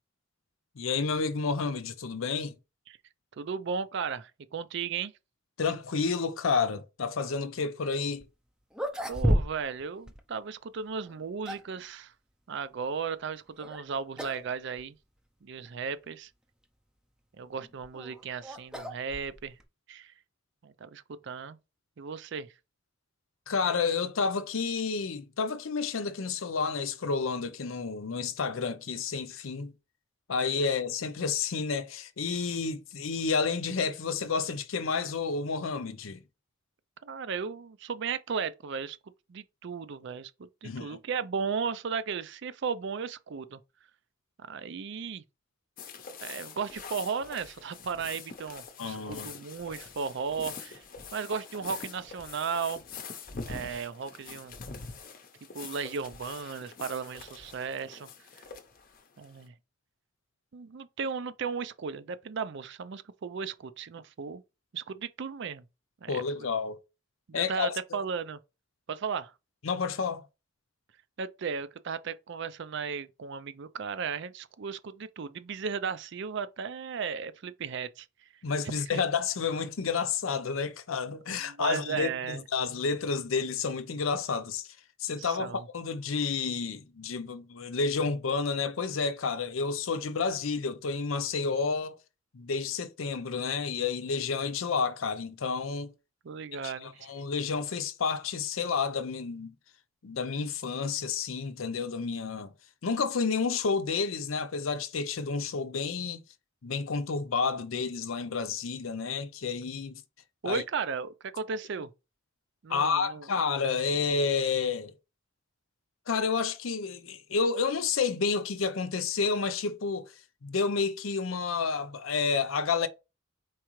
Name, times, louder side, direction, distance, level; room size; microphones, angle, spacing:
voice 1, 0.8-2.5 5.6-8.3 23.5-29.7 30.3-36.2 40.6-41.0 48.8-49.3 66.1-66.8 67.3-67.8 69.6-70.2 78.4-84.7 85.0-92.0 92.3-95.9 96.6-99.5 100.0-102.5 102.8-106.2 106.6-110.0 110.4-110.6 112.7-114.9 116.1-120.1 120.4-122.9, left 5 dB, 85° left, 0.6 m, -30 dB
voice 2, 3.4-5.1 9.1-12.1 12.5-14.9 15.4-16.3 17.4-19.6 19.9-20.1 20.6-21.6 22.0-22.5 37.0-39.0 39.3-43.6 44.4-45.2 46.2-50.8 51.1-52.8 53.4-54.5 55.5-58.1 59.2-59.5 60.5-64.4 64.7-65.6 66.0-66.5 67.3-68.4 68.9-69.3 71.2-78.1 78.9-79.0 81.4-82.4 85.2-85.7 96.2-97.1 110.4-111.9 112.6-113.3, right 6 dB, 60° right, 0.5 m, -35 dB
sound 1, 8.2-8.3 8.7-9.8 10.1-10.2 11.1-11.8 13.6-13.8 14.2-14.5 14.8-14.9 15.7-15.8 17.5-19.7, equal, 5° right, 0.5 m, -32 dB
sound 2, 45.8-59.4, left 5 dB, 45° left, 0.7 m, -44 dB
4.6 x 3.7 x 3.0 m
head